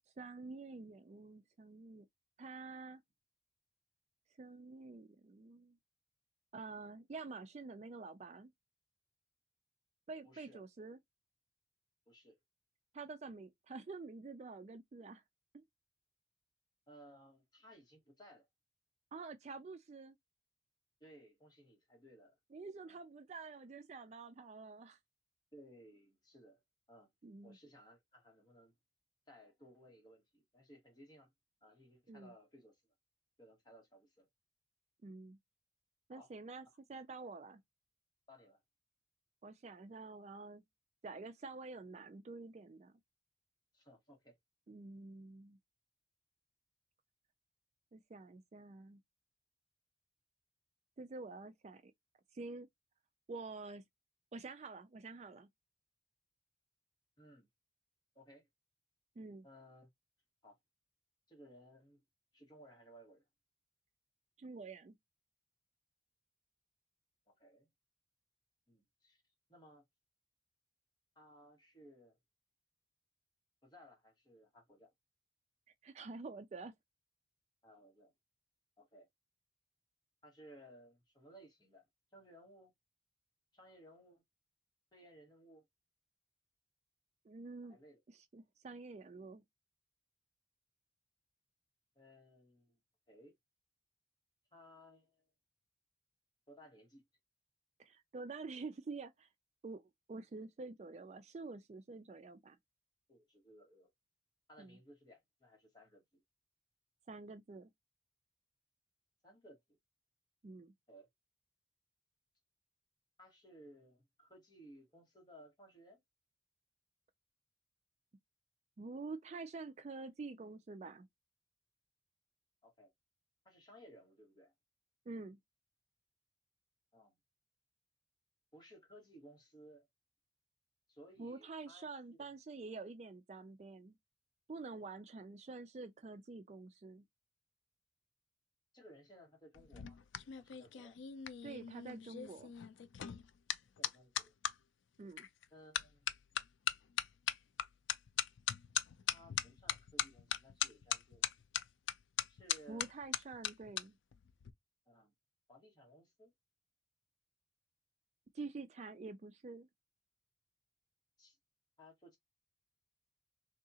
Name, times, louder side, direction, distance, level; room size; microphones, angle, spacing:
voice 1, 0.2-2.1 2.4-3.0 4.4-5.8 6.5-8.5 10.1-11.0 12.9-15.2 15.5-15.6 19.1-20.2 22.5-25.0 27.2-27.6 32.1-32.3 35.0-35.4 36.1-37.6 39.4-40.6 41.0-43.0 44.7-45.6 47.9-49.0 51.0-51.9 52.3-52.7 53.3-53.8 54.3-55.5 59.2-59.4 64.4-65.0 75.8-76.7 87.2-87.8 88.1-89.4 97.8-99.3 99.6-102.6 104.6-104.8 107.1-107.7 110.4-110.7 118.8-121.1 125.1-125.4 131.2-134.0 134.5-137.0 141.4-142.5 145.0-145.3 152.7-154.0 158.3-159.7, right 3 dB, 35° right, 0.3 m, -48 dB
voice 2, 10.2-10.6 12.1-12.4 16.9-18.5 21.0-22.3 22.8-23.0 25.5-26.6 26.9-27.1 27.4-28.7 29.3-31.3 31.6-32.8 33.4-34.3 36.1-36.3 38.3-38.6 43.7-44.3 57.2-57.5 58.1-58.5 59.4-59.9 60.4-60.6 61.3-62.0 62.3-63.2 67.3-67.7 68.7-69.2 69.5-69.8 71.1-72.2 73.6-74.9 77.6-78.1 78.8-79.1 80.2-81.9 82.1-82.7 83.5-84.2 84.9-85.7 87.6-88.0 91.9-92.8 93.1-93.4 94.5-95.3 96.5-97.0 103.1-103.9 104.5-106.2 109.2-109.6 110.9-111.1 113.2-116.0 122.6-122.9 123.4-124.5 126.9-127.1 128.5-129.9 130.9-132.2 138.7-140.0 140.4-141.0 143.8-144.3 145.5-146.1 149.1-151.3 152.3-152.9 154.9-155.1 155.5-156.3 161.2-161.4 161.8-162.2, equal, 20° left, 1.5 m, -60 dB
sound 1, 139.5-144.5 145.2-145.4 145.7-153.8 154.1-154.5, left 10 dB, 85° left, 0.4 m, -39 dB
3.6 x 2.7 x 2.8 m
head